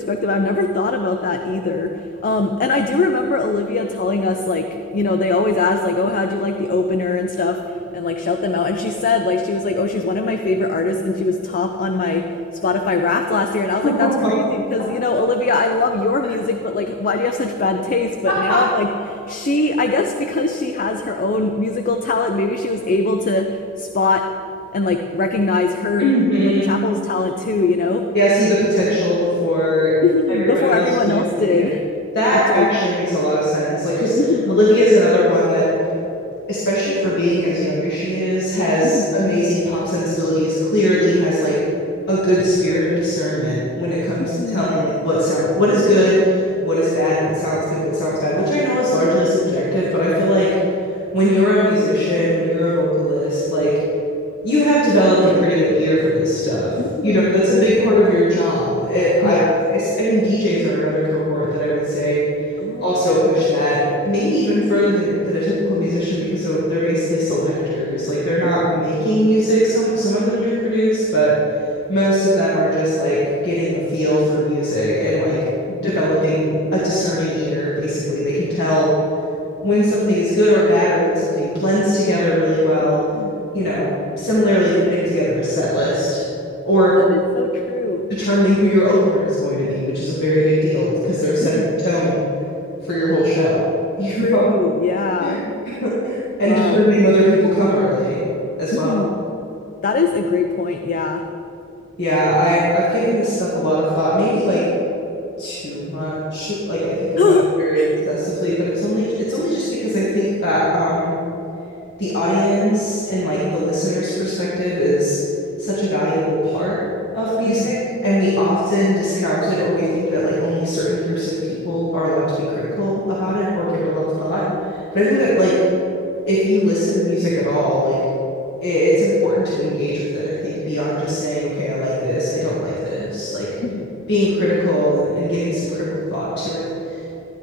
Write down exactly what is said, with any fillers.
perspective. I've never thought about that either. Um, and I do remember Olivia telling us, like, you know, they always ask, like, oh, how'd you like the opener and stuff, and like shout them out. And she said, like, she was like, oh, she's one of my favorite artists, and she was top on my Spotify Wrapped last year. And I was like, that's crazy, because, you know, Olivia, I love your music, but like, why do you have such bad taste? But now, like, she, I guess because she has her own musical talent, maybe she was able to spot and like recognize her mm-hmm. like, Chapel's talent too, you know? Yes, the potential before everyone, before everyone else, else did. That actually makes a lot of sense. Like, because Olivia is another one that, especially for being as young as she is, has amazing pop sensibilities, clearly has like a good spirit of discernment when it comes to telling what sound, what is good, what is bad, what sounds good, what sounds bad, which I know is largely subjective, but I feel like when you're a musician, when you're a vocalist, like, you have developed a pretty good ear for this stuff. You know, that's a big part of your job. It, I, and D Js are another cohort that I would say also push that, maybe even further than, than a typical musician, because they're basically selectors. Like, they're not making music, some, some of them do produce, but most of them are just like getting a feel for music and like developing a discerning ear, basically. They can tell when something is good or bad, when something blends together really well. You know, similarly putting together a set list, or so true. determining who your opener is going to be, which is a very big deal because they're setting the tone for your whole show. True, yeah. And um, determining whether people come early as well. That is a great point, yeah. Yeah, I, I've given this stuff a lot of thought, maybe like too much, like I think about it very excessively, but it's only, it's only just because I think that, um, the audience and like the listener's perspective is such a valuable part of music, and we often discount it, or we think that like only certain groups of people are allowed to be critical about it or give it a lot of thought. But I think that like if you listen to music at all, like it's important to engage with it. I think beyond just saying, okay, I like this, I don't like this, like being critical and giving some critical thought to it.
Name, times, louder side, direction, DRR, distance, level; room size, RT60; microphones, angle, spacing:
voice 1, 0.0-24.3 24.7-26.1 26.6-28.0 30.0-31.8 32.3-32.7 34.2-34.7 38.8-39.3 44.2-44.8 56.8-57.6 59.2-59.5 62.6-63.1 69.0-69.1 75.7-75.8 83.2-83.5 87.0-88.1 91.5-91.7 94.1-95.4 96.4-96.8 98.7-99.2 99.8-101.2 107.2-107.5 107.8-107.9 109.5-109.6 117.5-117.8 124.3-124.6 133.6-134.1, left 3 dB, 45° left, 6 dB, 0.5 m, -21 dB
voice 2, 13.8-14.3 18.3-18.6 26.0-26.8 28.1-29.9 30.4-31.2 31.5-31.7 32.1-34.2 34.5-35.7 36.5-41.6 42.1-50.5 50.9-53.7 54.4-62.2 62.8-71.4 71.9-75.4 75.8-78.9 79.6-83.0 83.5-86.2 86.6-87.0 88.1-92.2 92.8-93.6 94.0-94.4 95.2-95.4 95.6-98.2 98.6-99.0 102.0-104.6 105.4-111.1 112.0-115.2 115.6-116.8 117.1-117.7 118.0-125.6 126.3-128.0 128.6-133.5 134.1-136.9, equal, 60° left, -8 dB, 2.1 m, -19 dB
14.0 x 10.0 x 3.6 m, 2.9 s
head